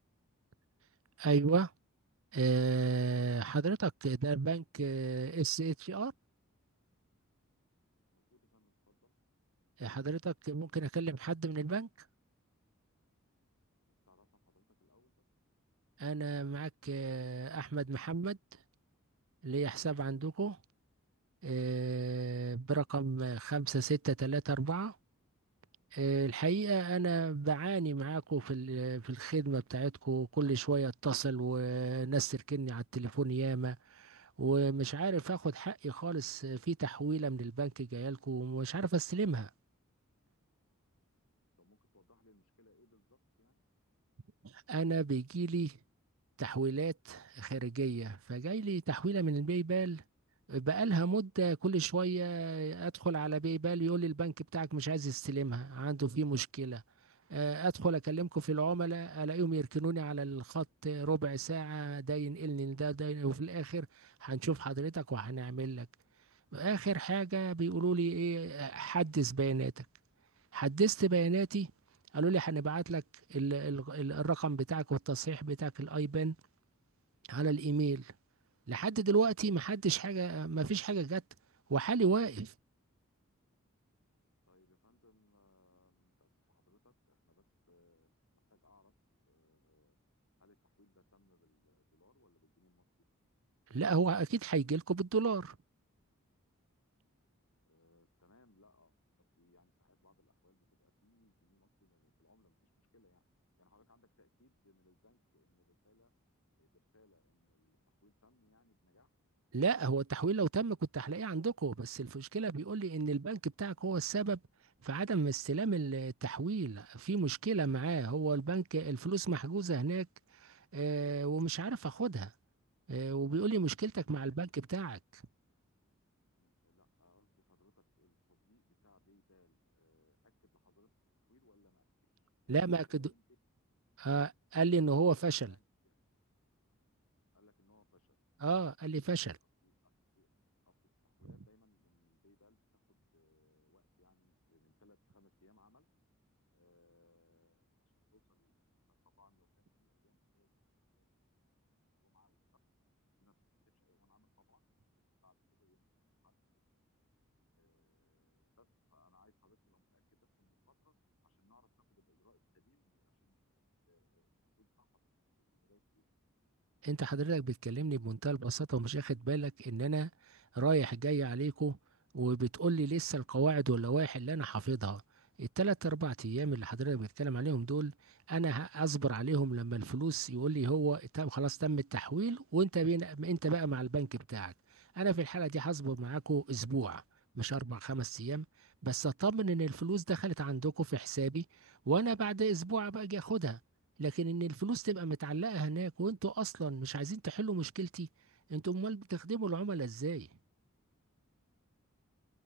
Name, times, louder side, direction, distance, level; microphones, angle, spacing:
voice 1, 1.2-1.7 2.3-6.1 9.8-11.9 16.0-18.4 19.4-20.6 21.4-24.9 25.9-39.5 44.4-45.8 46.4-50.0 50.5-56.8 57.3-63.9 64.2-65.9 66.5-69.8 70.5-71.7 72.1-73.0 73.3-76.4 77.3-78.1 78.7-81.2 81.7-82.5 93.7-95.5 109.5-114.4 114.8-120.1 120.4-122.3 122.9-125.2 132.5-133.1 134.0-135.5 138.4-139.2 166.8-170.1 170.5-171.8 172.1-175.0 175.4-177.9 178.3-184.5 185.0-187.0 187.3-188.5 188.8-191.4 191.9-193.6 194.0-198.1 198.5-200.3, right 4 dB, 65° right, 0.6 m, -33 dB
voice 2, 8.1-9.1 14.1-15.3 22.8-23.0 41.6-43.6 84.5-88.1 88.5-88.9 89.3-90.0 90.4-92.9 97.7-103.2 103.6-106.1 106.6-109.1 124.0-124.4 126.4-130.9 131.3-131.8 132.4-133.2 134.0-134.1 135.0-135.9 137.3-138.2 139.2-139.3 139.6-140.3 140.7-140.8 141.0-142.6 142.9-145.9 146.5-147.8 148.1-148.7 149.0-150.5 151.0-151.1 152.0-152.4 153.2-153.3 153.7-155.9 156.2-156.4 157.5-160.9 161.2-163.4 163.8-164.3 164.6-164.9 165.5-166.0 168.3-168.5, left 2 dB, 75° left, 7.8 m, -69 dB
head